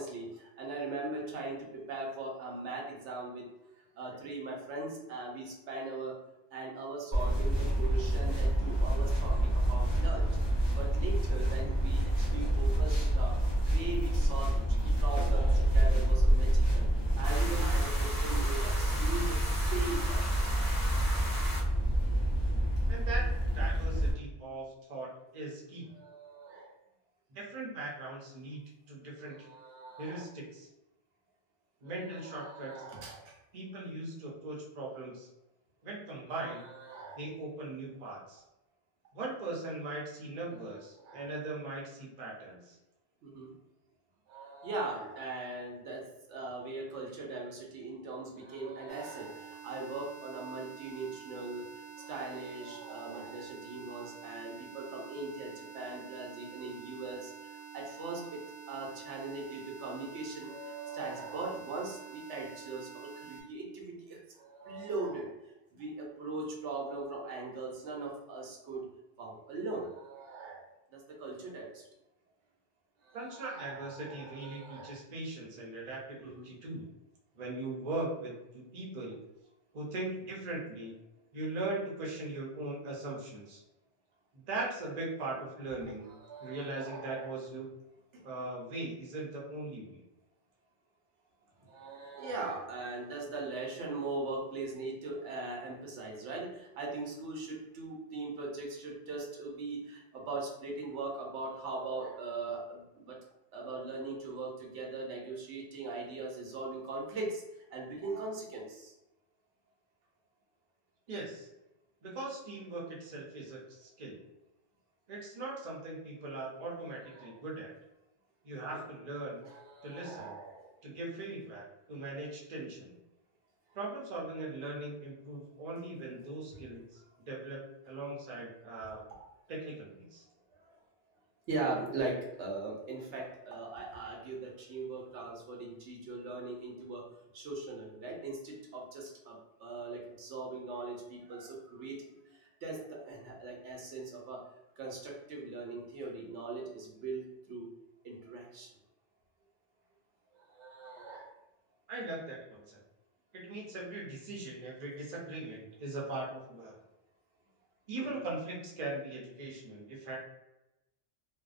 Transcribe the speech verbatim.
honestly. And I remember trying to prepare for a math exam with uh, three of my friends, and we spent our an hour solving the question and two hours talking about lunch. But later, when we actually focused the way we solved each problem together was magical. Everyone had a different way of seeing the same problem. And that diversity of thought is key. Different backgrounds lead to different heuristics, mental shortcuts people use to approach problems. When combined, they open new paths. One person might see numbers, another might see patterns. Mhm. Yeah, and that's uh, where culture diversity in terms became an asset. I worked on a multinational, stylish uh, multinational team once, and people from India, Japan, Brazil, and in U S. At first, it uh, challenging due to communication styles, but once we adjust, our creativity exploded. We approach problem from angles none of us could found alone. That's the culture diversity. Cultural diversity really teaches patience and Mhm. adaptability too. When you work with two people who think differently, you learn to question your own assumptions. That's a big part of learning, realizing that was your uh, way isn't the only way. Yeah, and that's the lesson more workplace need to uh, emphasize, right? I think schools should do team projects should just uh, be about splitting work, about how about uh, but about learning to work together, negotiating ideas, resolving conflicts, and building consequence. Yes, because teamwork itself is a skill. It's not something people are automatically good at. You have to learn to listen, to give feedback, to manage tension. Problem solving and learning improve only when those skills develop alongside uh, technical ones. Yeah, like um, in fact, uh, I argue that teamwork transferred individual learning into a social learning, right? Instead of just uh, uh, like absorbing knowledge, people so creative. That's the en- like essence of a constructive learning theory. Knowledge is built through interaction. I love that concept. It means every decision, every disagreement is a part of learning. Even Mhm. conflicts can be educational if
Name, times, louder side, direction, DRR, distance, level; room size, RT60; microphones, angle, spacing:
voice 1, 0.0-3.5 4.0-6.2 6.5-10.2 10.7-13.3 13.6-16.9 17.2-20.5 25.9-26.7 29.2-30.3 32.1-33.4 36.4-37.2 40.9-41.3 43.2-43.5 44.3-51.6 52.0-57.3 57.7-65.3 65.7-68.9 69.2-70.7 70.9-71.8 73.0-75.0 76.2-76.5 86.1-87.4 88.1-88.2 91.7-103.2 103.5-107.4 107.7-108.9 117.1-117.4 118.7-118.9 119.4-120.7 126.5-126.6 130.6-130.7 131.5-137.0 137.3-142.0 142.6-144.5 144.8-147.7 148.0-148.7 150.5-151.3 158.0-158.2, right 3 dB, 80° right, -1 dB, 0.9 m, -40 dB
sound 1, 7.1-24.1, right 1 dB, 40° left, 0.4 m, -28 dB
sound 2, 17.2-21.6, equal, 20° left, 0.8 m, -38 dB
voice 2, 22.9-23.2 23.5-25.9 27.3-28.6 28.9-29.5 30.0-30.7 31.8-32.7 33.5-35.3 35.8-36.6 37.2-38.4 39.1-42.8 73.1-76.9 77.3-79.2 79.7-80.9 81.3-83.6 84.3-86.1 86.4-87.7 88.2-90.0 111.1-111.5 112.0-114.2 115.1-117.7 118.4-119.4 119.8-120.3 120.8-122.9 123.7-127.0 127.3-129.0 129.5-130.2 151.9-152.8 153.3-156.8 157.9-160.2, right 2 dB, 45° right, -3 dB, 0.6 m, -40 dB
sound 3, 48.9-63.4, right 5 dB, 85° left, 1.2 m, -48 dB
2.6 x 2.0 x 2.4 m, 0.92 s
omnidirectional pair, 1.2 m